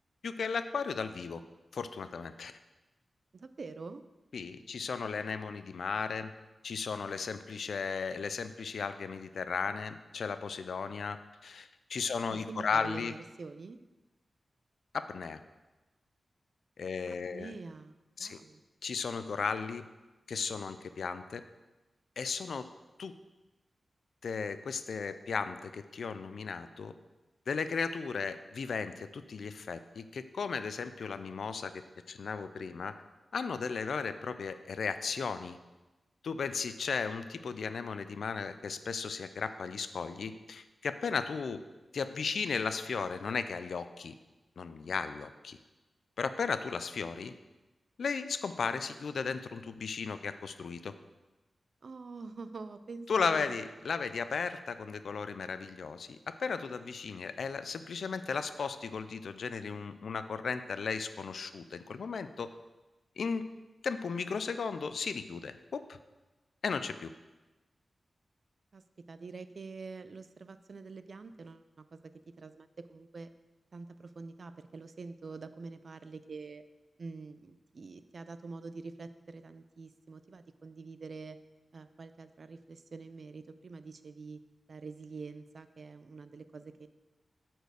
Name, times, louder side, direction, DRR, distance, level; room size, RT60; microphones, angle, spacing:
voice 1, 0.2-1.4 1.7-2.5 4.3-6.3 6.6-13.1 14.9-15.4 16.8-17.5 18.2-18.4 18.8-19.9 20.3-21.4 22.2-22.7 23.0-23.1 24.2-26.9 27.5-31.8 32.1-32.9 33.3-35.6 36.2-41.6 41.9-44.1 44.6-45.6 46.2-47.3 48.0-50.9 53.1-62.5 63.2-63.5 63.8-65.8 66.6-67.1, left 5 dB, 75° left, 11 dB, 0.4 m, -35 dB
voice 2, 3.3-4.0 12.3-13.8 17.1-18.6 51.8-53.5 68.7-73.3 73.7-76.6 77.0-81.4 81.7-84.4 84.7-86.9, right 4 dB, 55° right, 11 dB, 0.4 m, -46 dB
7.9 x 4.4 x 6.7 m, 1.1 s
wide cardioid pair, 135°, 0 cm